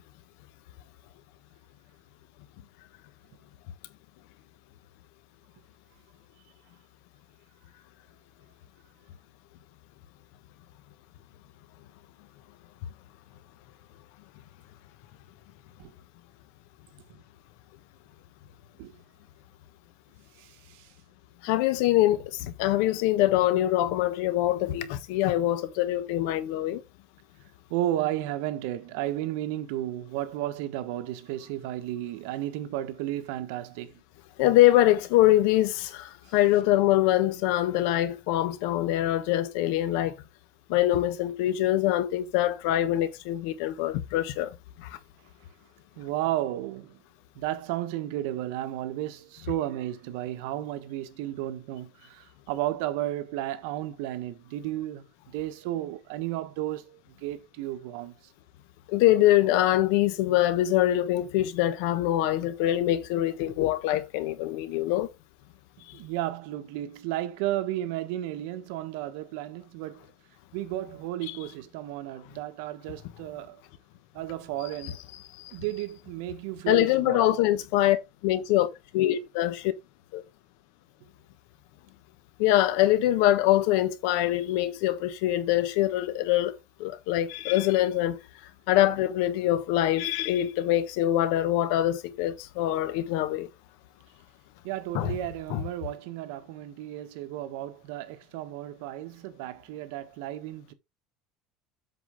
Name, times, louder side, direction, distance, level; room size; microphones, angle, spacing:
voice 1, 20.4-20.9 27.7-33.9 46.0-47.0 47.4-58.1 65.9-70.1 70.5-73.6 74.1-75.0 75.5-77.2 94.6-100.7, right 13 dB, 80° right, 1.3 m, -33 dB
voice 2, 21.4-26.8 34.4-40.2 40.7-45.0 58.9-65.1 71.3-71.4 74.8-74.9 75.4-75.6 76.7-78.0 78.2-79.7 80.1-80.2 82.4-88.2 88.7-93.5 94.9-95.2 95.5-95.6, left 14 dB, 75° left, 1.2 m, -24 dB
8.1 x 6.0 x 3.6 m
cardioid pair, 155°, 0 cm